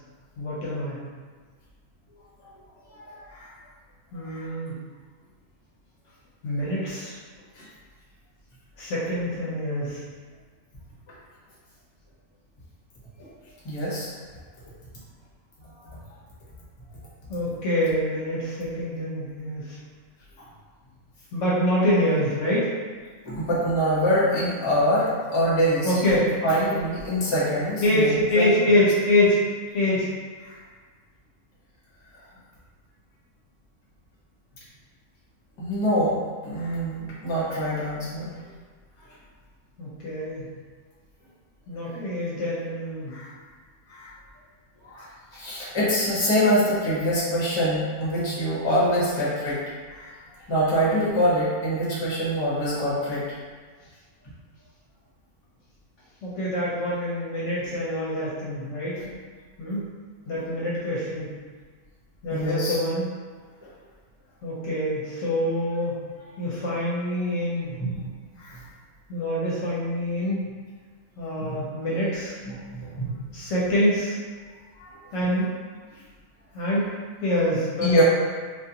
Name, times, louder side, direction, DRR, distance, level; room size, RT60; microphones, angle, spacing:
voice 1, 0.4-1.0 4.1-4.8 6.4-7.2 8.8-10.0 17.3-19.8 21.3-22.7 25.8-26.3 27.8-29.4 29.7-30.1 39.8-40.5 41.7-43.2 56.2-59.0 59.6-59.9 60.3-61.3 62.2-63.1 64.4-66.0 66.4-67.8 69.1-70.4 71.2-72.4 73.3-74.2 75.1-75.5 76.5-78.0, left 1 dB, 70° left, -7 dB, 0.9 m, -25 dB
voice 2, 3.0-3.5 4.2-4.5 7.5-7.7 13.2-13.3 13.6-14.1 23.2-28.5 30.4-30.6 35.6-36.2 36.4-38.3 43.1-43.3 43.9-44.1 44.9-49.6 49.9-50.1 50.5-53.2 59.0-59.1 62.3-62.8 67.8-68.1 68.4-68.6 71.4-71.6 72.4-73.2 74.8-74.9 77.8-78.0, equal, 25° left, -9 dB, 0.6 m, -25 dB
2.4 x 2.4 x 2.7 m, 1.5 s
omnidirectional pair, 1.4 m